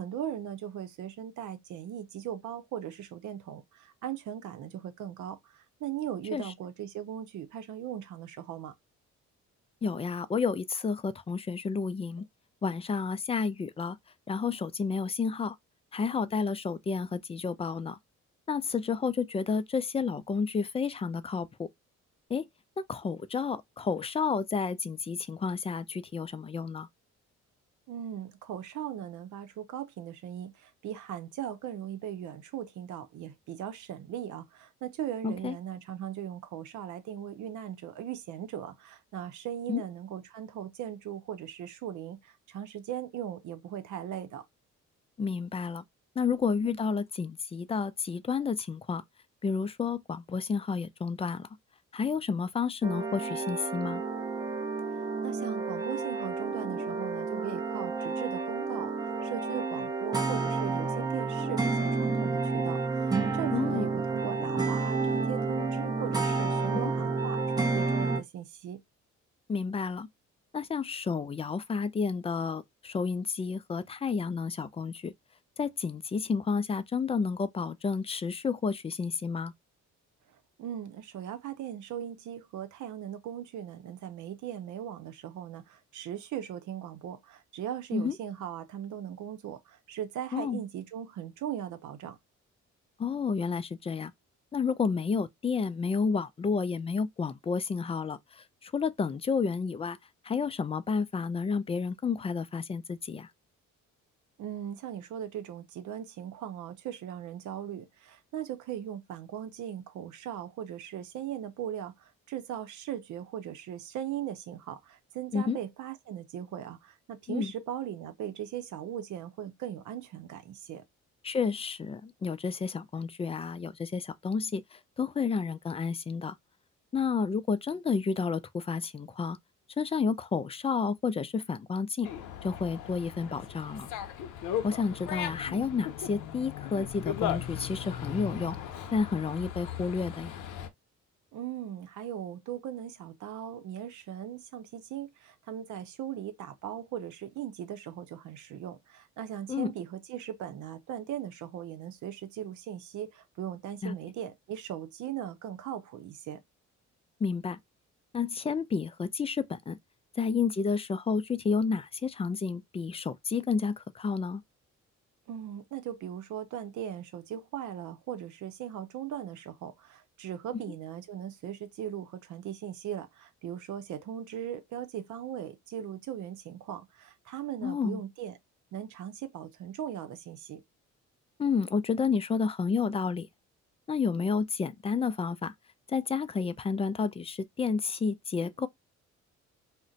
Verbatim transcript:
很多人呢就会随身带简易急救包或者是手电筒，安全感呢就会更高。那你有遇到确实过这些工具派上用场的时候吗？有呀。我有一次和同学去露营，晚上啊下雨了，然后手机没有信号，还好带了手电和急救包呢。那次之后就觉得这些老工具非常的靠谱。诶，那口罩、口哨在紧急情况下具体有什么用呢？嗯，口哨呢能发出高频的声音，比喊叫更容易被远处听到，也比较省力啊。那救援人 OK，员呢，常常就用口哨来定位遇难者、遇险者。那声音嗯，呢能够穿透建筑或者是树林，长时间用也不会太累的。明白了。那如果遇到了紧急的极端的情况，比如说广播信号也中断了，还有什么方式能获取信息吗？那像广播信号中断的时候呢，就可以靠纸质的公告、社区的广播或者是有线电视这些传统的渠道。政府呢也哦，会通过喇叭、张贴通知或者是巡逻喊话传递重要的信息。明白了。那像手摇发电的收音机和太阳能小工具，在紧急情况下真的能够保证持续获取信息吗？嗯，手摇发电收音机和太阳能的工具呢，能在没电没网的时候呢，持续收听广播。只要是有嗯哼，信号啊，它们都能工作，是灾害哦应急中很重要的保障。哦，原来是这样。那如果没有电、没有网络，也没有广播信号了，除了等救援以外，还有什么办法能让别人更快的发现自己呀？嗯，像你说的这种极端情况啊，确实让人焦虑。那就可以用反光镜、口哨或者是鲜艳的布料，制造视觉或者是声音的信号，增加嗯哼，被发现的机会啊。那平嗯。时包里呢，备这些小物件会更有安全感一些。确实，有这些小工具啊，有这些小东西，都会让人更安心的。那如果真的遇到了突发情况，身上有口哨或者是反光镜，就会多一份保障了。Sorry. No 我想知道呀，还有哪些低科技的 Good 工 luck. 具其实很有用，但很容易被忽略的呀？嗯，还有多功能小刀、棉绳、橡皮筋，它们在修理、打包或者是应急的时候就很实用。那像铅嗯，笔和记事本呢，断电的时候也能随时记录信息，不用担心了解，没电，比手机呢更靠谱一些。明白。那铅笔和记事本在应急的时候，具体有哪些场景比手机更加可靠呢？嗯，那就比如说断电、手机坏了，或者是信号中断的时候，纸和笔呢就能随时记录和传递信息了。比如说写通知、标记方位、记录救援情况，它们呢不哦，用电，能长期保存重要的信息。嗯，我觉得你说的很有道理。那有没有简单的方法，在家可以判断到底是电器结构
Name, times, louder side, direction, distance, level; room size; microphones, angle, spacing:
voice 1, 0.0-8.7 27.9-44.5 54.9-68.8 80.6-92.2 104.4-120.8 141.3-156.4 165.3-178.3 178.7-180.6, right 10 dB, 75° right, 0.7 m, -39 dB
voice 2, 9.8-12.2 12.6-14.0 14.3-15.6 15.9-18.0 18.5-21.7 22.3-22.5 22.8-26.9 35.2-35.5 39.7-39.8 45.2-45.8 46.2-49.0 49.4-51.5 51.9-54.0 63.5-63.9 69.5-70.1 70.5-75.1 75.6-79.5 87.9-88.2 90.3-90.6 93.0-94.1 94.5-100.0 100.2-103.3 115.3-115.6 117.3-117.5 121.2-126.4 126.9-129.4 129.8-132.1 132.4-133.9 134.6-138.6 138.9-140.4 149.5-149.7 153.8-154.0 157.2-157.6 158.1-159.8 160.2-164.4 177.6-178.0 181.4-183.3 183.9-185.5 185.9-188.7, left 5 dB, 20° left, 0.3 m, -31 dB
sound 1, 52.8-68.2, right 4 dB, 15° right, 0.8 m, -30 dB
Dog, 132.0-140.7, left 10 dB, 90° left, 0.6 m, -37 dB
2.4 x 2.2 x 3.8 m
cardioid pair, 90°, 30 cm